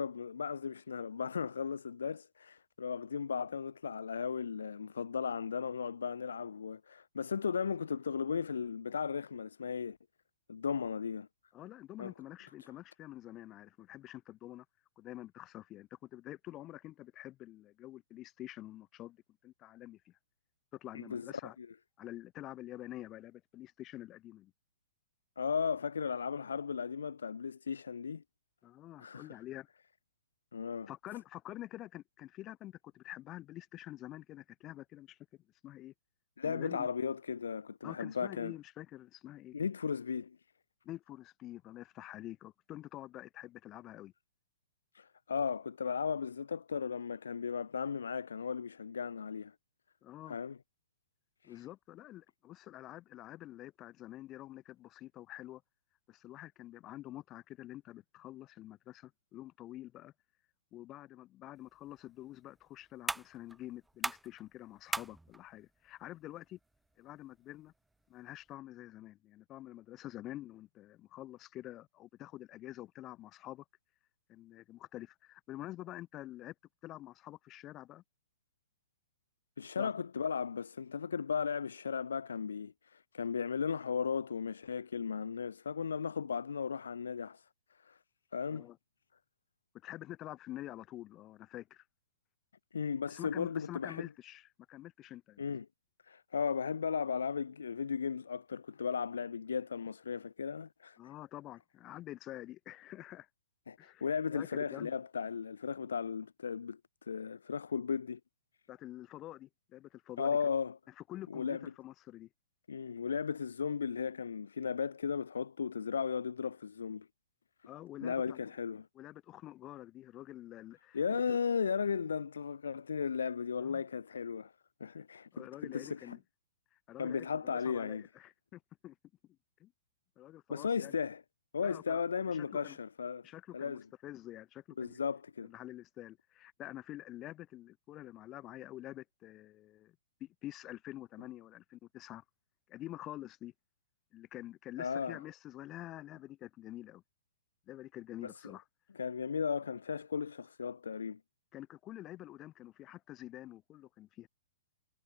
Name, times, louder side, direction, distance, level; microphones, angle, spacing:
voice 1, 0.0-10.0 10.5-11.3 12.0-12.1 20.9-21.3 21.6-21.7 25.4-28.2 29.0-29.4 30.5-30.9 36.4-38.5 39.5-40.4 44.9-49.5 50.3-50.6 51.4-51.5 79.6-87.5 87.7-88.0 88.3-88.7 92.7-94.1 95.4-95.6 96.0-101.0 103.7-108.2 110.2-110.8 111.3-111.7 112.7-117.1 118.0-118.9 120.9-124.5 124.8-126.2 127.0-128.0 130.5-131.2 131.5-133.3 133.5-133.8 134.8-135.5 144.8-145.2 148.9-151.2, left 6 dB, 80° left, 0.9 m, -36 dB
voice 2, 11.5-14.7 15.0-20.2 20.7-21.6 22.0-24.5 28.6-29.7 30.9-35.2 35.6-35.9 36.4-36.9 37.8-39.6 40.8-44.1 50.0-50.4 51.4-55.6 56.1-60.1 60.7-66.6 67.0-67.7 68.1-73.6 74.3-76.5 76.8-78.0 79.8-79.9 88.5-88.8 89.7-91.8 93.1-95.4 101.0-103.3 103.8-104.9 108.7-110.4 111.0-112.3 117.7-118.4 119.0-121.4 123.6-123.8 125.3-126.2 126.9-129.0 129.6-129.7 130.2-130.9 131.6-132.0 132.3-132.8 133.2-135.0 135.4-142.2 142.7-143.5 144.1-147.0 147.7-148.6 151.5-154.3, left 15 dB, 30° left, 3.4 m, -48 dB
sound 1, 61.5-68.5, right 2 dB, 5° right, 3.9 m, -44 dB
hypercardioid pair, 125°, 0 cm